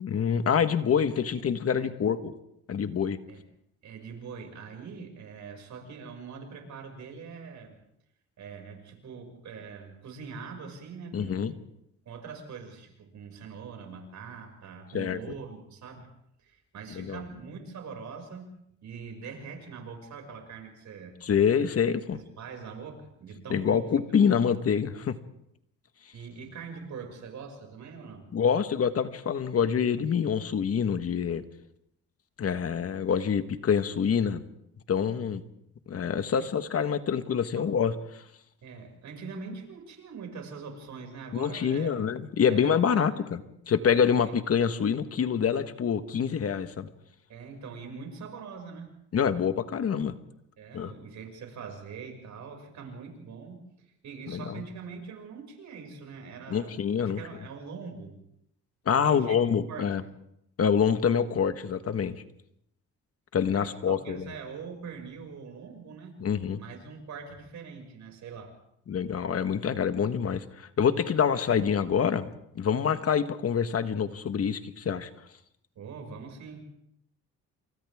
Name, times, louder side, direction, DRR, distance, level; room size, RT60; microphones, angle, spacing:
voice 1, 0.0-2.3 2.7-3.2 11.1-11.5 14.9-15.2 16.9-17.2 21.2-22.2 23.5-25.2 28.3-31.4 32.4-34.4 34.9-35.4 35.9-38.2 41.3-43.4 43.7-46.9 49.1-50.1 50.7-50.9 54.3-54.6 56.5-57.2 58.8-60.0 60.6-62.1 63.3-64.3 66.2-66.6 68.9-72.3 72.5-75.1, left 7 dB, 50° left, 10 dB, 1.5 m, -26 dB
voice 2, 3.8-7.8 8.4-11.6 12.0-16.1 16.4-21.1 22.1-24.0 26.1-28.3 36.3-36.5 37.5-37.7 38.6-42.1 42.4-43.3 44.1-44.3 47.3-48.9 50.6-58.2 59.0-59.4 59.7-60.0 63.5-66.2 66.5-68.5 75.7-76.6, right 5 dB, 70° right, 3 dB, 6.3 m, -43 dB
29.5 x 27.5 x 3.6 m, 0.76 s
cardioid pair, 90°, 30 cm